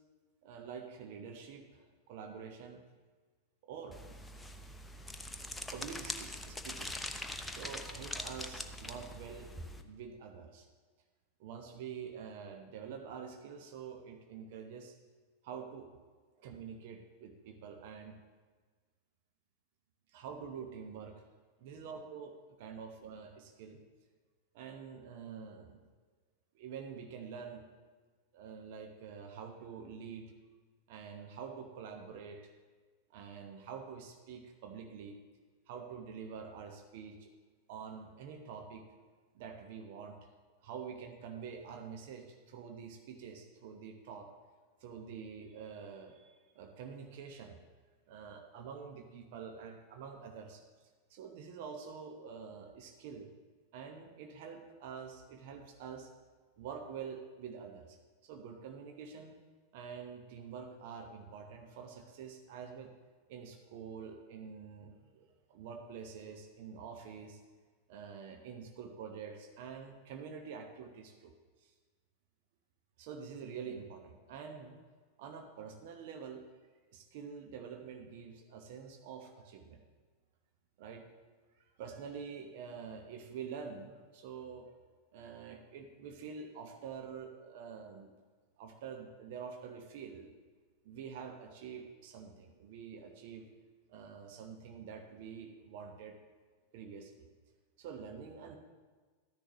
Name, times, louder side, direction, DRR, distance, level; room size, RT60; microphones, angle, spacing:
voice 1, 0.4-2.8 3.6-4.1 5.7-7.0 7.5-10.7 11.4-15.0 15.4-15.9 16.4-18.2 20.1-21.3 21.6-23.8 24.5-25.8 26.5-27.7 28.3-30.3 30.9-32.5 33.1-35.2 35.7-37.3 37.7-38.8 39.3-40.3 40.6-44.3 44.8-47.6 48.1-50.6 51.1-53.3 53.7-56.1 56.6-59.4 59.7-62.9 63.3-67.4 67.9-71.3 71.6-71.7 73.0-74.8 75.2-76.5 76.9-79.8 80.8-81.1 81.6-84.7 85.1-88.1 88.6-90.3 90.8-93.5 93.9-96.2 96.7-97.3 97.8-98.6, right 6 dB, 50° right, 4 dB, 1.0 m, -47 dB
Pages Flipping, 3.9-9.8, left 1 dB, 5° left, 0.6 m, -43 dB
13.5 x 10.0 x 3.0 m, 1.4 s
figure-of-eight pair, 90°, 0 cm